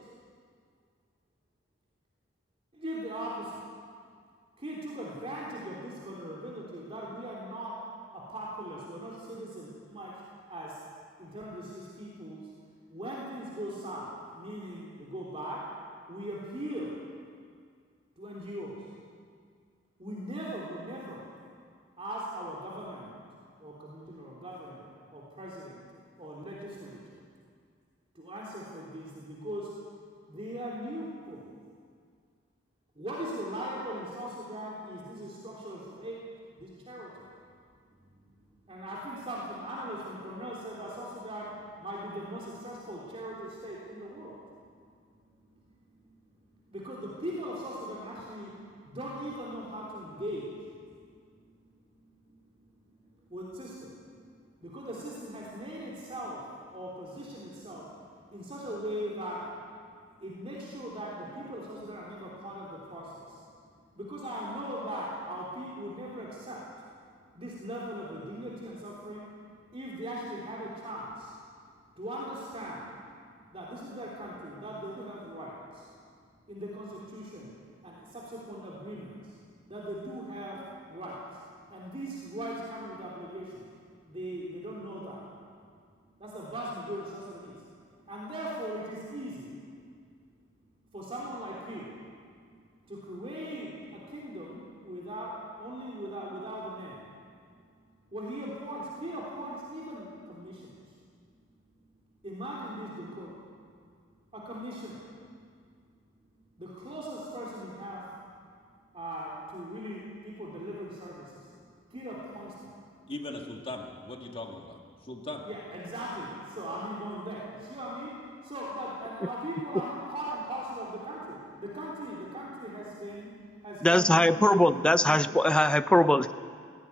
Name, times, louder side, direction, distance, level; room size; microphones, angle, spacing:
voice 1, 2.8-3.4 4.6-7.7 8.3-10.1 10.5-10.7 11.2-12.4 12.9-14.1 14.3-15.6 16.1-16.9 18.2-18.7 20.0-21.2 22.0-23.1 23.6-24.9 25.1-25.8 26.2-27.0 28.2-29.7 30.3-31.4 33.0-36.2 36.6-37.1 38.7-41.5 41.8-44.3 46.7-48.5 48.9-50.4 53.3-53.9 54.6-56.4 56.7-57.8 58.3-59.4 60.2-63.2 64.0-66.6 67.3-69.3 69.7-71.1 72.0-72.8 73.5-75.5 76.5-77.5 77.8-79.1 79.7-80.6 80.9-81.2 81.7-83.6 84.1-85.2 86.2-87.5 88.1-89.5 90.9-91.9 92.9-93.7 94.1-95.3 95.6-97.0 98.1-100.7 102.2-103.3 104.3-105.0 106.6-108.0 108.9-111.2 111.9-112.5 115.4-118.1 118.4-123.3 123.6-124.2 124.6-125.4, right 1 dB, 30° right, 3.3 m, -39 dB
voice 2, 113.1-115.5, left 2 dB, 30° left, 1.9 m, -39 dB
voice 3, 123.8-126.3, left 1 dB, 5° left, 0.5 m, -22 dB
17.5 x 16.5 x 9.6 m
head